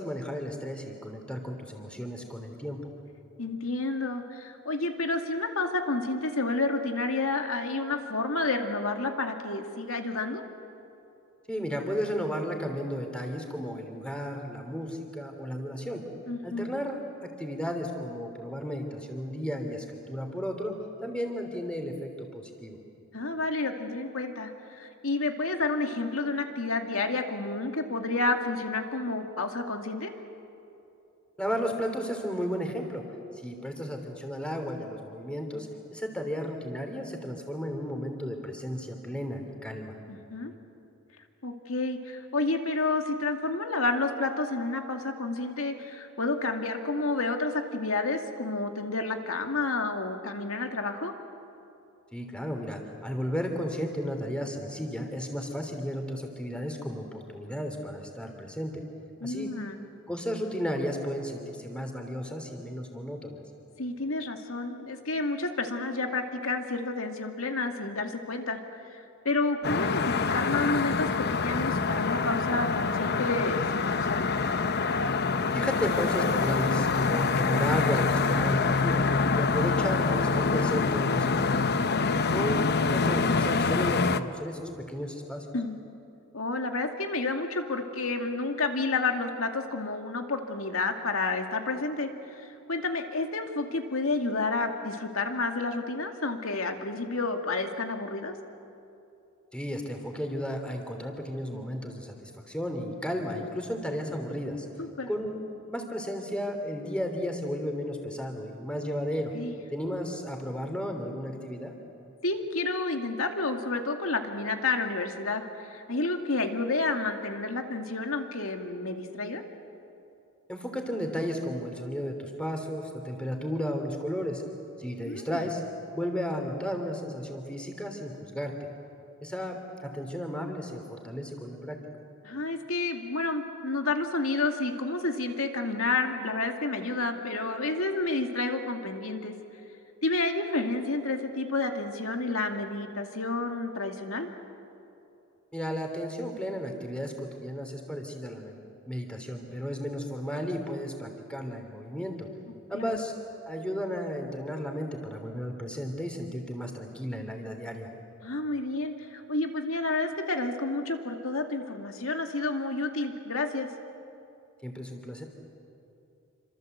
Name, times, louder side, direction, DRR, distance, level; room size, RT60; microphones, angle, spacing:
voice 1, 0.0-2.8 11.5-16.0 16.4-17.0 17.4-20.7 21.0-22.8 31.4-33.0 33.3-39.9 52.1-58.8 59.2-59.5 60.1-63.4 75.5-79.1 79.3-81.7 82.3-82.6 82.9-85.5 99.5-104.7 105.1-105.4 105.7-109.3 109.7-111.7 120.5-124.4 124.8-125.6 125.9-128.5 129.2-131.8 145.5-148.6 148.8-152.3 152.7-153.1 153.5-157.9 164.6-165.2, equal, 5° left, 3 dB, 3.2 m, -34 dB
voice 2, 3.4-10.4 16.3-16.7 23.1-30.1 40.1-40.5 41.4-51.1 59.2-59.8 63.8-74.3 81.7-82.2 85.5-85.9 86.3-98.3 104.8-105.1 109.3-109.5 112.2-119.4 125.0-125.5 132.2-139.3 140.0-144.3 152.7-153.0 158.2-163.7, left 3 dB, 80° left, 5 dB, 2.3 m, -30 dB
sound 1, 69.6-84.2, left 4 dB, 50° left, 0.9 m, -26 dB
27.5 x 26.0 x 8.0 m, 2.7 s
head